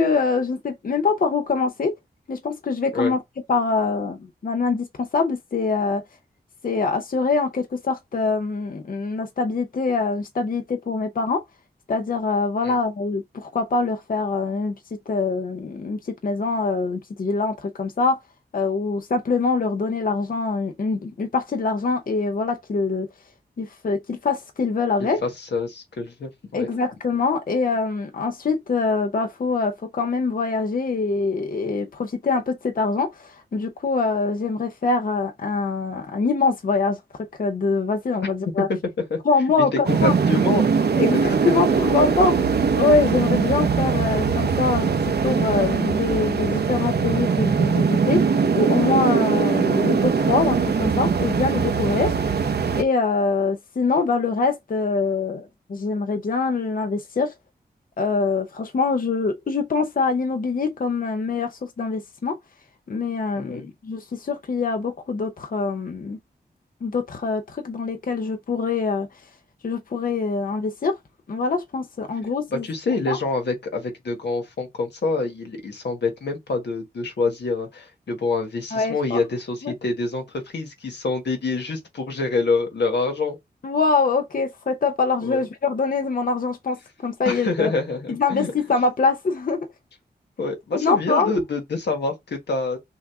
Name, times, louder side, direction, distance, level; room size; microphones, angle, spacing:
voice 1, 0.0-1.9 2.3-3.2 3.5-6.0 6.6-11.4 11.9-18.2 18.5-23.1 23.6-25.2 26.5-38.7 39.3-40.2 41.0-42.3 42.8-44.9 45.2-48.3 48.6-52.1 52.8-57.3 58.0-62.4 62.9-66.2 66.8-69.1 69.6-71.0 71.3-72.6 73.1-73.2 78.7-79.2 79.6-79.7 83.6-87.7 88.1-89.7 90.8-91.3, left 4 dB, 55° left, 0.6 m, -24 dB
voice 2, 25.0-26.7 38.6-38.8 39.1-39.2 39.6-40.7 41.5-42.5 63.3-63.7 72.5-83.4 85.2-85.4 87.2-88.5 90.4-92.8, left 3 dB, 85° left, 1.4 m, -26 dB
sound 1, 39.9-52.8, right 5 dB, 70° right, 0.7 m, -21 dB
6.2 x 2.4 x 3.5 m
wide cardioid pair, 90°, 17 cm